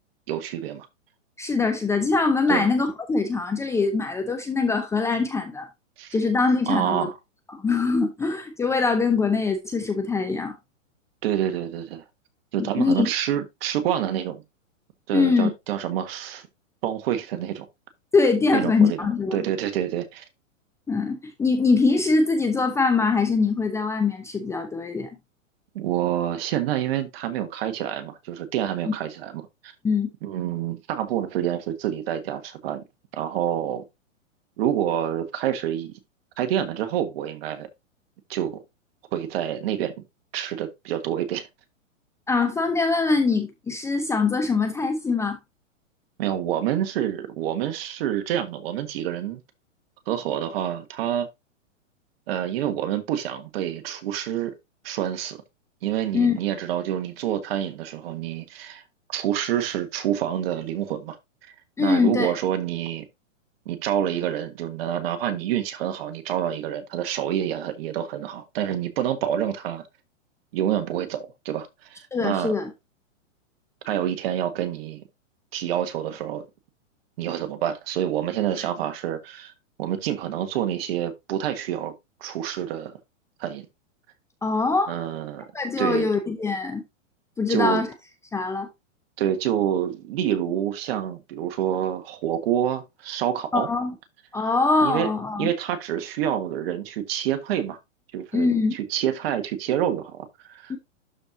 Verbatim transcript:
有区别吗？是的，是的，就像我们买对。那个火腿肠，这里买的都是那个荷兰产的，就是当地产的火腿哦。肠，就味道跟国内也确实不太一样。对对对对对，就咱们可能嗯。吃吃惯的那种，这叫嗯。叫什么双汇的那种对，那淀粉种火腿肠，对肠是吧？对对对对。嗯，你你平时自己做饭吗？还是你会在外面吃比较多一点？我现在因为还没有开起来嘛，就是店还没有嗯。开起来嘛。嗯。嗯，大部分时间是自己在家吃饭，然后如果开始一开店了之后，我应该就会在那边吃的比较多一点。啊，方便问问你是想做什么菜系吗？没有，我们是我们是这样的，我们几个人合伙的话，他呃，因为我们不想被厨师拴死，因为你嗯。你也知道，就是你做餐饮的时候，你厨师是厨房的灵魂嘛。那嗯，对。如果说你你招了一个人，就哪哪怕你运气很好，你招到一个人，他的手艺也很也都很好，但是你不能保证他永远不会走，对吧？是的，是那的。他有一天要跟你提要求的时候，你要怎么办？所以我们现在的想法是，我们尽可能做那些不太需要厨师的餐饮。哦？嗯，那就有对。一点不知道就啥了。对，就例如像比如说火锅、烧哦，烤。哦，因为因为哦哦。它只需要人去切配嘛，就是嗯。去切菜、去切肉就好了。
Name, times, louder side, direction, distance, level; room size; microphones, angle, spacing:
voice 1, 0.3-0.9 2.5-2.7 6.0-6.2 6.7-7.2 11.2-12.0 12.5-14.4 15.1-16.5 16.8-17.6 18.5-19.0 19.3-20.2 25.7-29.7 30.2-32.8 33.1-33.8 34.6-35.9 36.4-37.7 38.3-38.6 39.1-39.9 40.3-41.5 46.2-49.4 50.1-51.3 52.3-54.5 54.8-55.4 55.8-58.8 59.1-61.2 61.8-63.1 63.6-69.8 70.5-72.5 73.8-75.0 75.5-76.4 77.2-79.5 79.8-81.9 82.2-83.0 83.4-83.7 84.9-85.4 85.8-86.1 87.5-87.8 89.2-93.7 94.8-95.1 95.4-97.8 98.1-100.8, right 10 dB, 50° right, 1.6 m, -27 dB
voice 2, 1.4-5.7 6.1-7.1 7.5-10.6 12.6-13.1 15.1-15.5 18.1-19.4 20.9-25.1 28.9-29.0 29.8-30.1 42.3-45.4 56.1-56.4 61.8-62.3 72.1-72.7 78.6-78.7 84.4-84.9 85.5-86.8 87.4-87.9 88.3-88.7 93.5-93.9 94.3-95.5 98.3-98.7 100.7-100.8, left 4 dB, 5° left, 0.7 m, -23 dB
12.0 x 4.5 x 2.7 m
hypercardioid pair, 140°, 39 cm